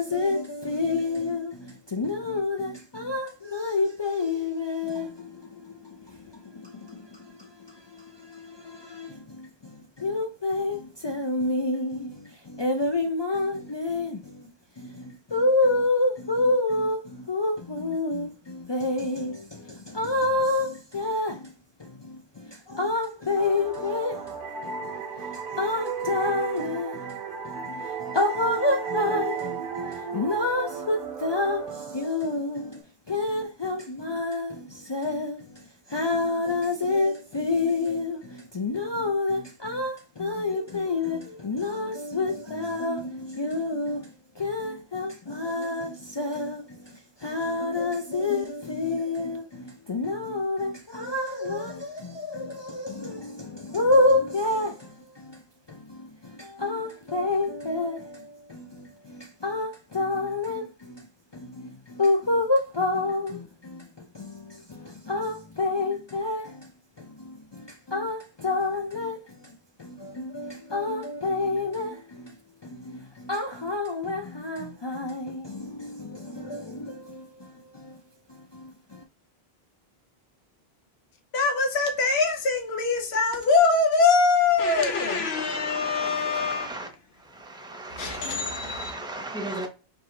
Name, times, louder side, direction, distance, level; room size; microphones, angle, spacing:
voice 1, 0.0-14.5 14.8-21.5 21.8-27.2 27.4-32.8 33.1-55.4 55.7-61.1 61.3-66.7 67.0-72.4 72.6-78.0 78.3-79.0, left 2 dB, 45° left, 0.3 m, -29 dB
sound 1, 23.4-32.8, right 7 dB, 60° right, 0.9 m, -34 dB
voice 2, 81.3-86.9 87.9-89.0, left 4 dB, 85° left, 1.1 m, -23 dB
voice 3, 84.9-86.9 87.2-89.7, right 2 dB, 5° right, 0.8 m, -36 dB
4.3 x 2.8 x 3.2 m
omnidirectional pair, 1.0 m